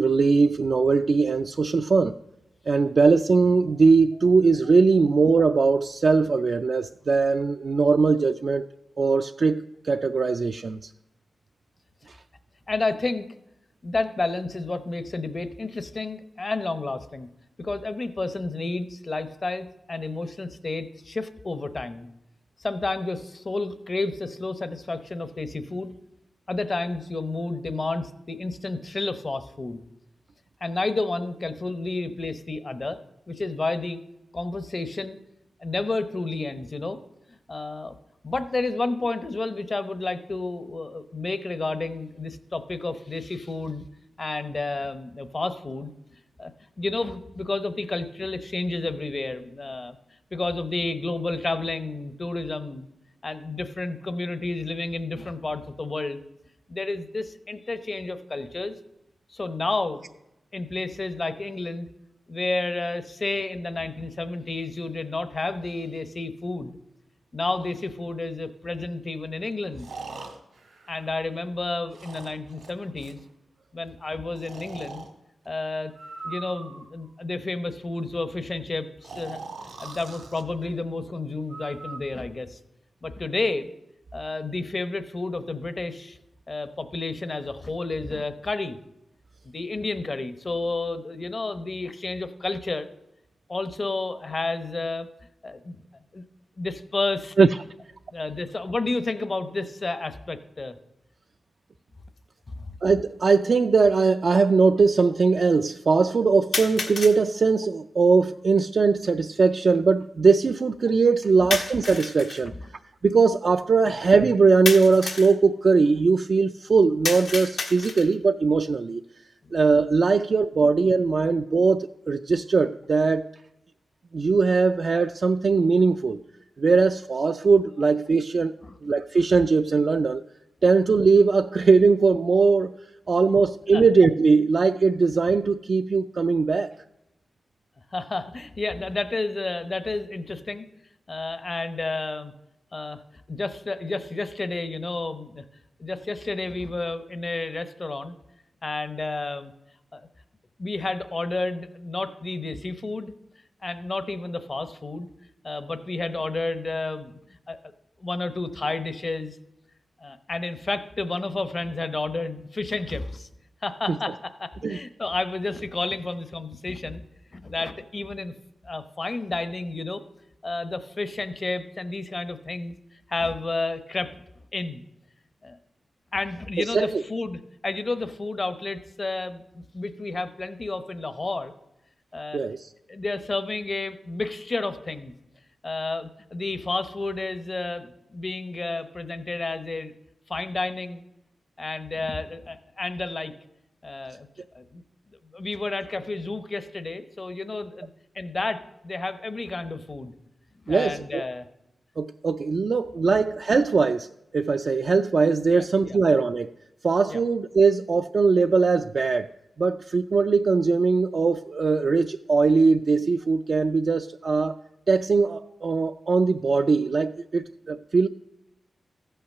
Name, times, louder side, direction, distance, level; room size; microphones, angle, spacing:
voice 1, 0.0-2.1 2.7-8.7 9.0-10.9 12.1-12.2 97.4-97.5 102.8-112.5 113.0-119.0 119.5-123.3 124.1-126.2 126.6-128.5 128.8-130.2 130.6-132.7 133.1-136.7 163.9-164.0 164.6-164.8 176.6-177.0 182.3-182.7 200.7-201.2 202.0-204.1 204.3-206.5 206.8-209.3 209.6-214.6 214.9-218.1, right 4 dB, 60° right, 0.3 m, -20 dB
voice 2, 12.7-13.3 13.8-17.3 17.6-22.1 22.6-25.9 26.5-29.8 30.6-33.0 33.3-34.0 34.3-35.2 35.6-37.0 37.5-38.0 38.2-43.8 44.2-45.9 46.4-46.5 46.8-50.0 50.3-52.9 53.2-56.2 56.7-58.7 59.3-60.1 60.5-61.9 62.3-66.8 67.3-69.9 70.9-73.2 73.7-75.1 75.5-75.9 76.2-82.6 83.0-83.7 84.1-86.2 86.5-88.8 89.5-92.9 93.5-95.1 95.4-95.8 96.1-96.2 96.6-97.3 98.1-100.8 102.5-102.7 113.8-113.9 128.6-128.7 133.7-133.8 137.9-140.7 141.1-142.3 142.7-143.0 143.3-145.4 145.8-148.1 148.6-149.5 149.9-150.0 150.6-153.1 153.6-155.1 155.4-157.1 157.5-157.6 158.0-159.4 160.0-163.3 163.6-164.1 164.4-167.0 167.3-168.3 168.6-170.0 170.4-172.8 173.1-174.1 174.5-174.8 175.4-175.6 176.1-181.5 182.1-182.4 182.9-185.1 185.6-189.9 190.3-191.0 191.6-193.3 193.8-194.3 194.5-194.8 195.3-197.9 198.1-200.2 200.6-201.5 205.5-206.0 207.1-207.2, left 3 dB, 45° left, 0.8 m, -31 dB
Breathing, 67.9-68.0 69.8-71.5 71.9-73.2 74.3-75.1 75.9-77.1 79.0-80.4 81.5-82.0, right 4 dB, 90° right, 1.6 m, -41 dB
sound 1, 102.2-102.3 103.2-103.3 106.5-107.2 111.5-112.4 114.7-115.4 117.0-118.2, left 4 dB, 85° left, 1.5 m, -30 dB
14.5 x 5.7 x 6.6 m
cardioid pair, 65°, 0 cm